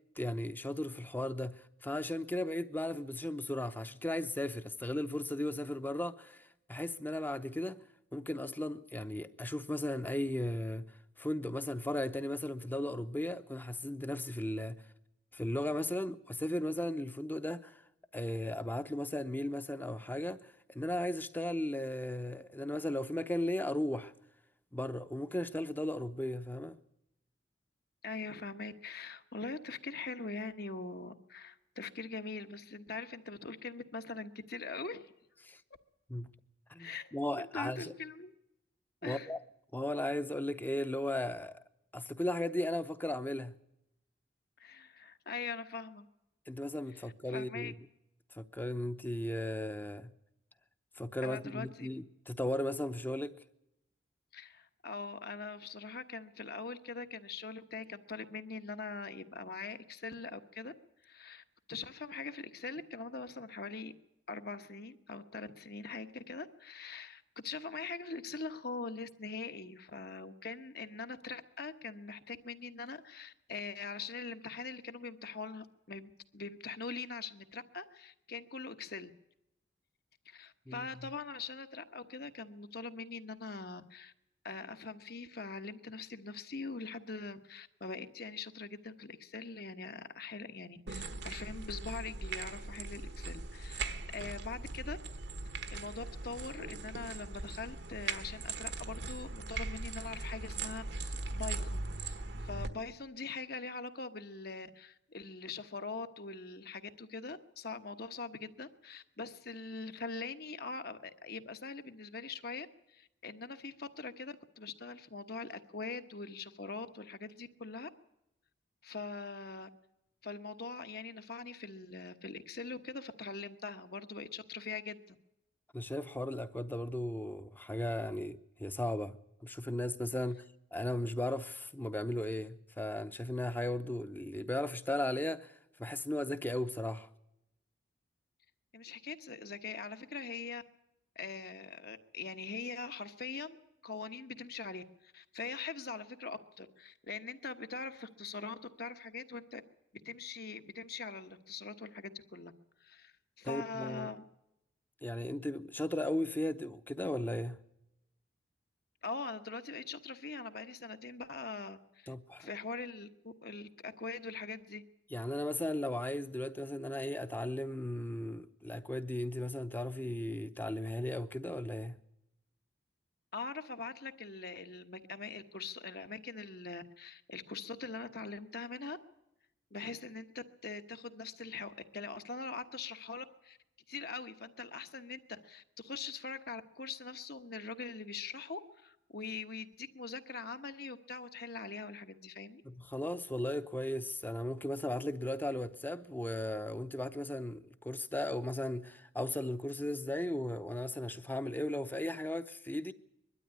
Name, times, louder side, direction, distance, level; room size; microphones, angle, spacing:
voice 1, 0.2-7.8 8.1-10.9 11.2-14.8 15.3-17.8 18.1-24.1 24.7-26.8 35.4-35.6 36.1-36.3 36.7-37.9 39.0-39.4 39.7-41.6 41.9-43.6 46.5-47.7 48.3-50.1 51.0-53.3 80.7-80.9 125.7-130.4 130.7-137.1 153.4-154.1 155.0-157.6 162.1-162.5 165.1-172.0 192.6-202.9, left 1 dB, 10° left, 0.7 m, -36 dB
voice 2, 28.0-35.1 36.8-37.1 37.4-38.3 39.0-39.3 44.6-46.1 47.0-47.7 51.2-51.9 54.3-60.7 61.0-63.9 64.3-79.1 80.2-84.1 84.4-95.0 95.7-102.1 102.4-117.9 118.8-119.7 120.2-125.0 138.7-140.6 141.2-143.6 143.8-149.6 150.0-152.5 152.8-154.2 159.0-162.1 162.4-164.8 173.3-179.0 179.7-183.6 183.9-192.6, left 4 dB, 60° left, 1.2 m, -43 dB
sound 1, 90.9-102.7, right 3 dB, 65° right, 1.2 m, -40 dB
21.5 x 12.5 x 9.7 m
head